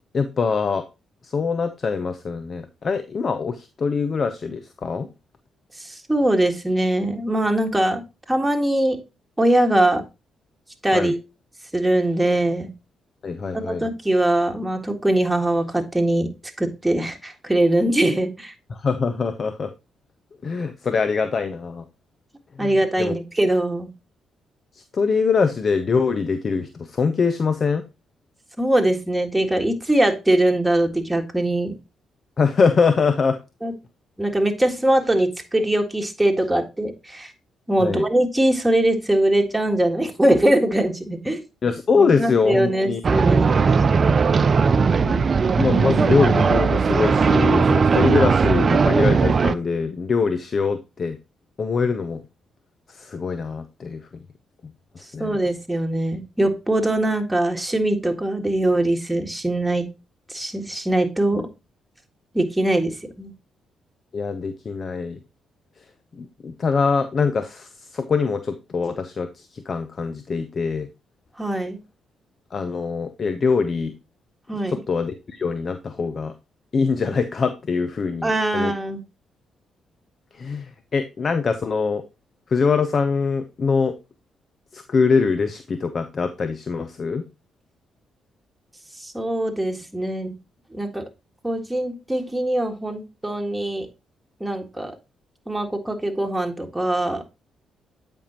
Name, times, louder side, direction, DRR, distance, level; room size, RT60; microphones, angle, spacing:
voice 1, 0.1-0.9 1.2-5.1 10.9-11.1 13.2-13.8 18.8-19.7 20.4-21.8 22.6-22.7 23.0-23.1 24.9-27.8 32.4-33.4 37.8-38.0 41.6-43.0 45.0-45.3 45.6-51.2 51.6-52.2 52.9-54.0 55.0-55.4 61.4-61.5 64.1-65.2 66.2-70.9 72.5-73.9 74.7-76.3 76.7-78.7 80.3-82.0 82.5-83.9 84.7-87.2, left 5 dB, 50° left, 10 dB, 0.7 m, -23 dB
voice 2, 5.8-8.0 8.3-9.0 9.4-10.0 10.8-11.2 11.7-12.7 13.5-16.3 16.6-18.5 22.6-23.9 28.6-31.8 33.6-33.7 34.2-37.3 37.7-41.4 42.0-43.6 55.2-59.9 60.3-61.5 62.3-63.3 71.4-71.8 74.5-74.8 78.2-79.0 89.0-90.3 90.7-91.1 91.4-93.9 94.4-95.0 95.5-97.2, right 1 dB, 10° right, 4 dB, 1.8 m, -22 dB
sound 1, 43.0-49.5, right 5 dB, 50° right, 0.4 m, -18 dB
8.4 x 5.3 x 2.9 m, 0.26 s
hypercardioid pair, 50°, 0 cm